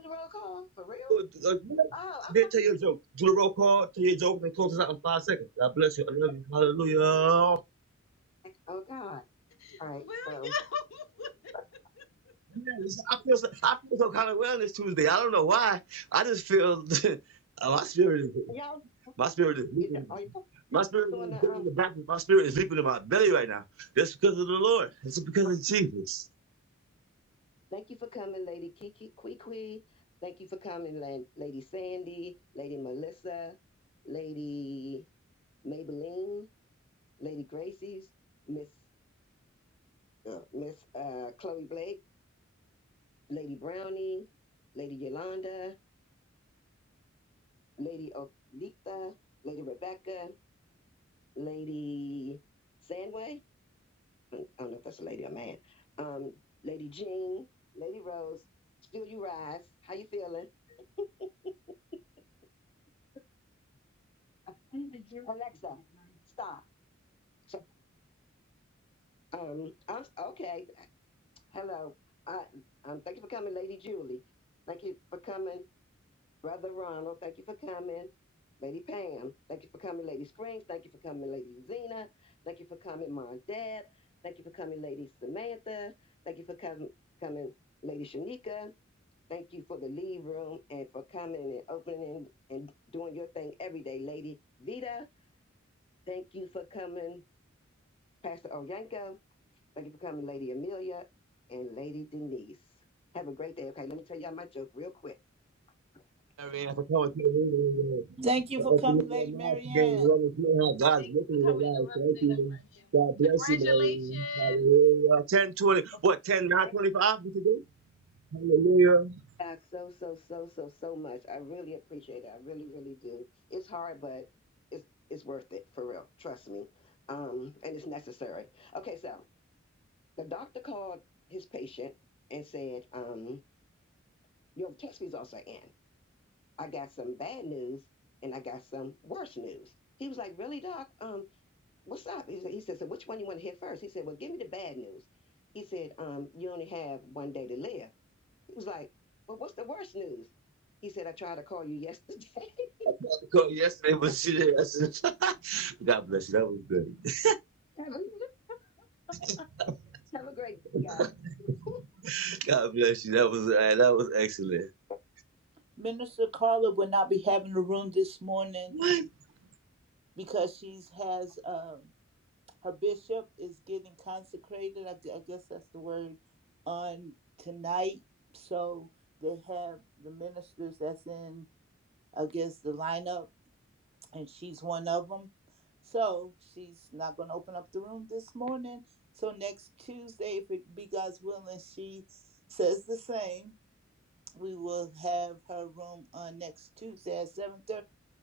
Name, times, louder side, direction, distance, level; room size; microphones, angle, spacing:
voice 1, 0.0-1.2 1.9-2.5 8.4-9.2 9.8-10.5 18.5-18.8 19.8-20.4 21.1-21.6 27.7-29.8 30.2-33.6 34.0-35.0 35.6-36.5 37.2-38.1 38.5-38.7 40.2-42.0 43.3-44.3 44.7-45.8 47.8-49.1 49.4-50.4 51.4-52.4 52.9-53.4 54.3-57.5 57.7-58.4 58.9-60.5 61.0-61.3 64.7-66.6 67.5-67.6 69.3-70.9 71.5-71.9 72.3-74.2 74.7-75.6 76.4-78.1 78.6-83.9 84.2-85.9 86.3-86.9 87.2-87.5 87.8-88.7 89.3-95.1 96.1-97.2 98.2-99.2 99.8-101.1 101.5-102.6 103.1-105.2 105.9-106.0 116.6-116.7 119.4-124.3 124.7-124.8 125.1-129.3 130.2-131.0 131.3-131.9 132.3-133.4 134.6-135.7 136.6-137.8 138.2-139.7 140.0-141.3 141.9-145.0 145.5-147.9 148.5-148.9 149.3-150.3 150.8-152.9 157.8-158.6 159.4-159.5 160.1-161.0 161.7-161.8, left 3 dB, 30° left, 0.4 m, -40 dB
voice 2, 1.1-1.9 2.3-7.6 12.5-17.2 17.6-18.5 19.2-20.0 20.7-23.6 24.0-26.2 106.4-108.0 108.7-112.6 112.9-117.6 118.3-119.2 153.3-157.4 159.2-159.4 160.7-161.7 162.1-164.7 168.7-169.1, right 5 dB, 80° right, 0.5 m, -26 dB
voice 3, 9.6-11.5 12.0-12.9 111.0-111.1 111.4-112.6 113.4-114.7, left 5 dB, 70° left, 0.6 m, -38 dB
voice 4, 108.2-110.1 165.8-168.7 170.2-171.8 172.6-174.2 174.5-176.2 176.7-177.1 177.4-178.0 178.3-178.9 179.2-181.4 182.1-183.3 184.1-185.3 185.9-188.8 189.2-192.0 192.5-193.5 194.3-197.8, right 2 dB, 30° right, 0.5 m, -34 dB
4.9 x 2.3 x 2.4 m
head